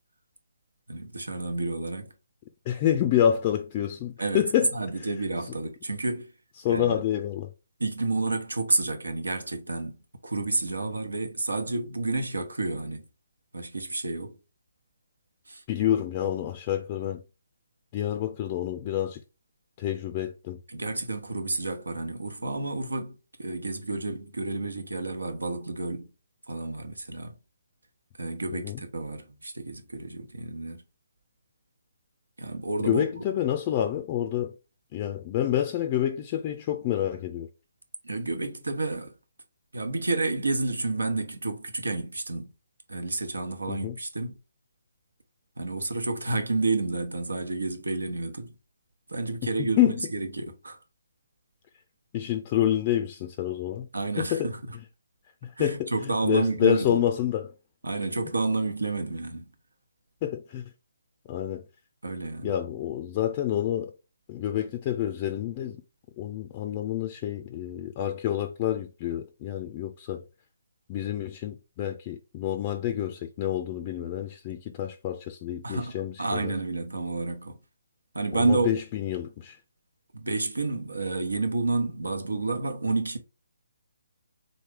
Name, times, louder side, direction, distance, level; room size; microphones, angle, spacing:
voice 1, 0.9-2.1 4.2-6.3 6.7-7.0 7.8-10.0 10.2-13.0 13.5-14.4 15.5-15.6 20.7-26.1 26.5-27.4 28.2-30.8 32.4-33.2 38.0-39.1 39.7-42.5 42.9-44.3 45.6-48.5 49.1-50.8 53.9-54.6 55.6-57.0 57.8-59.5 62.0-62.6 75.6-75.9 76.2-77.6 78.1-78.7 80.1-83.2, right 3 dB, 85° right, 1.1 m, -30 dB
voice 2, 2.7-4.7 5.0-5.1 6.6-7.5 15.7-17.2 17.9-19.2 19.8-20.6 28.5-28.8 32.8-34.5 34.9-37.5 43.7-44.0 49.6-50.0 52.1-53.9 54.2-54.5 55.4-57.5 60.2-60.7 61.3-61.6 62.4-63.9 64.3-65.8 66.2-70.2 70.9-76.5 78.3-79.6, left 11 dB, 30° left, 0.4 m, -28 dB
3.9 x 3.3 x 3.4 m
figure-of-eight pair, 145°, 0 cm